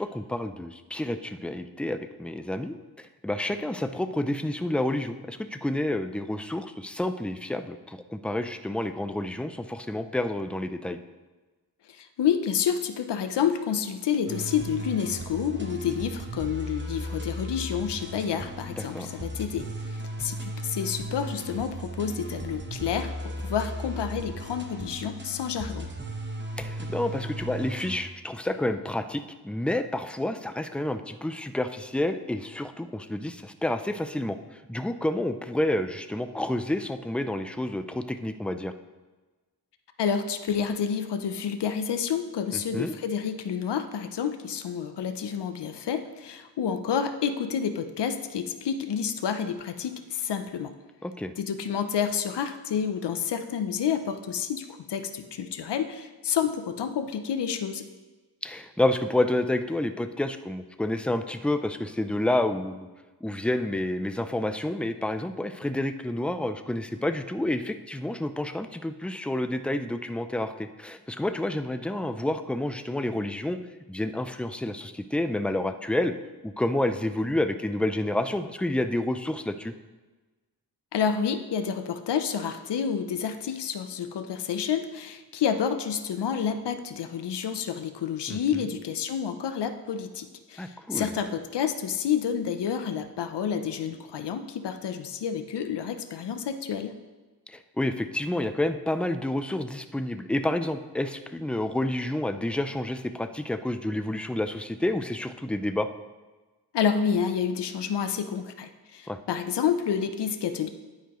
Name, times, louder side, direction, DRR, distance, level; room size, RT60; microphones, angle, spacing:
voice 1, 0.0-11.0 18.8-19.1 26.6-38.7 42.5-42.9 51.0-51.3 58.4-62.9 63.2-73.6 73.9-76.1 76.4-79.7 88.3-88.6 90.6-91.1 97.5-105.9 109.1-109.2, left 1 dB, 5° left, 9 dB, 0.3 m, -29 dB
voice 2, 11.9-19.7 20.2-25.9 40.0-50.7 51.4-57.8 80.9-97.0 106.7-110.7, left 7 dB, 85° left, 8 dB, 0.7 m, -29 dB
sound 1, 14.3-28.0, equal, 30° right, 1.0 m, -36 dB
9.4 x 9.2 x 3.0 m, 1.3 s
wide cardioid pair, 125°, 40 cm